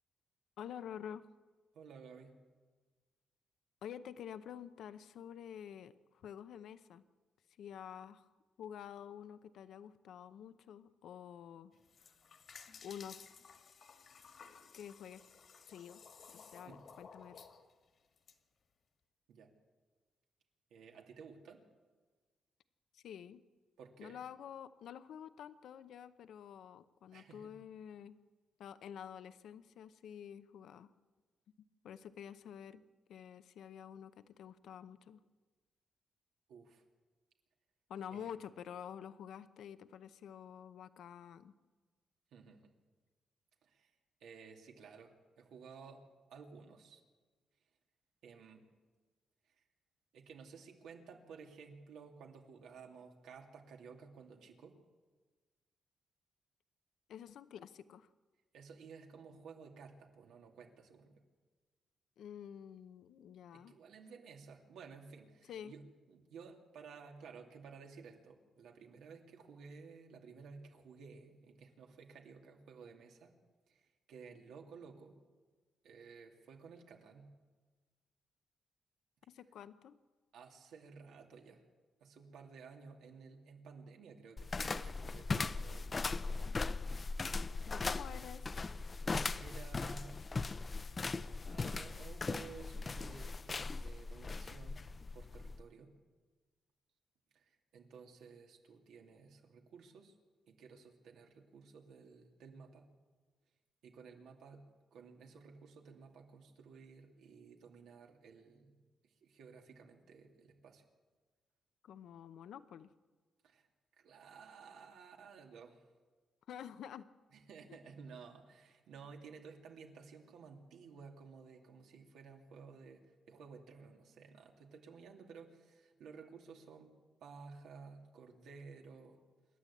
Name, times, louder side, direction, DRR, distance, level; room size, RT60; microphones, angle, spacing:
voice 1, 0.6-1.3 3.8-7.0 7.6-11.7 12.0-12.2 12.8-13.2 14.7-15.2 15.7-16.0 16.3-17.5 22.9-23.4 24.0-28.2 28.6-30.9 31.8-32.8 33.1-35.2 37.9-41.5 57.1-58.1 62.2-63.7 65.4-65.7 79.3-80.0 87.7-88.6 111.8-112.9 116.5-117.1 117.7-117.8, left 9 dB, 75° left, 12 dB, 0.7 m, -49 dB
voice 2, 1.7-2.4 16.6-16.8 19.3-19.5 20.7-21.6 23.8-24.2 27.1-27.5 36.5-36.9 38.1-38.3 42.3-42.7 43.6-43.9 44.2-47.0 48.2-48.6 49.6-49.7 50.1-54.8 58.5-61.2 63.5-65.8 66.1-73.3 73.7-75.2 75.8-77.3 80.3-81.6 82.0-86.5 89.4-90.2 91.1-95.9 97.3-100.1 100.5-102.9 103.8-110.8 113.4-113.7 114.0-115.8 117.3-126.9 127.2-129.2, right 5 dB, 90° right, 2 dB, 2.7 m, -55 dB
water-and-blowholes, 11.7-18.4, left 6 dB, 50° left, 1.8 m, -56 dB
sound 1, 84.4-95.6, left 3 dB, 25° left, 0.6 m, -39 dB
27.0 x 11.5 x 8.5 m, 1.4 s
cardioid pair, 140°, 0 cm